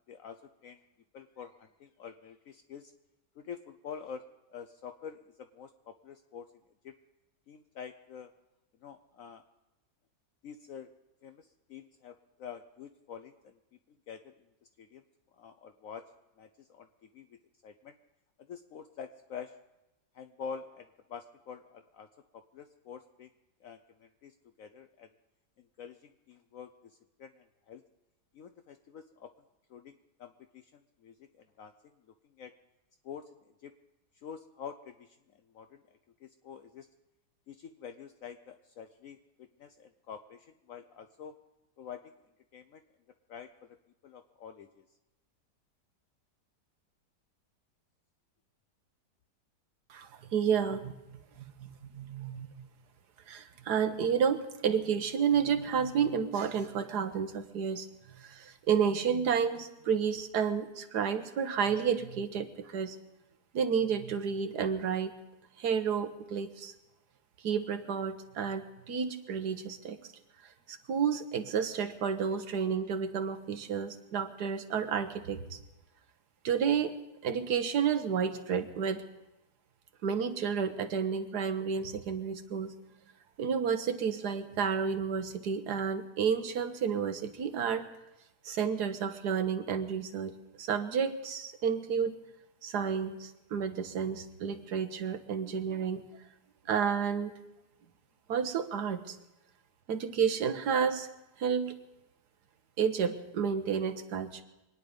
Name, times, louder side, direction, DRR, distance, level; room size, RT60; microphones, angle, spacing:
voice 1, 1.1-2.9 3.4-4.2 4.5-6.5 6.8-6.9 7.5-8.3 8.8-9.4 10.4-10.9 11.2-13.6 14.1-14.3 14.8-15.0 15.4-16.0 16.4-16.9 17.1-17.3 17.6-17.9 18.5-19.5 20.1-22.1 22.5-23.3 23.6-25.1 25.6-26.9 27.2-27.8 28.3-29.3 29.7-29.9 30.2-31.7 32.4-32.5 33.0-33.7 34.2-35.2 35.5-35.8 36.2-36.9 37.5-41.3 41.8-42.1 42.5-42.8 43.3-43.5 44.0-44.8, left 7 dB, 65° left, 9 dB, 0.9 m, -47 dB
voice 2, 49.9-50.9 51.4-52.5 53.3-57.9 58.2-63.0 63.5-65.1 65.6-66.7 67.4-70.0 70.7-75.6 76.4-77.0 77.2-79.0 80.0-82.7 83.4-87.9 88.4-90.3 90.6-92.1 92.6-96.0 96.7-97.3 98.3-99.2 99.9-101.1 101.4-101.7 102.8-104.4, right 7 dB, 75° right, 8 dB, 1.6 m, -31 dB
24.5 x 9.8 x 5.2 m, 0.96 s
omnidirectional pair, 1.8 m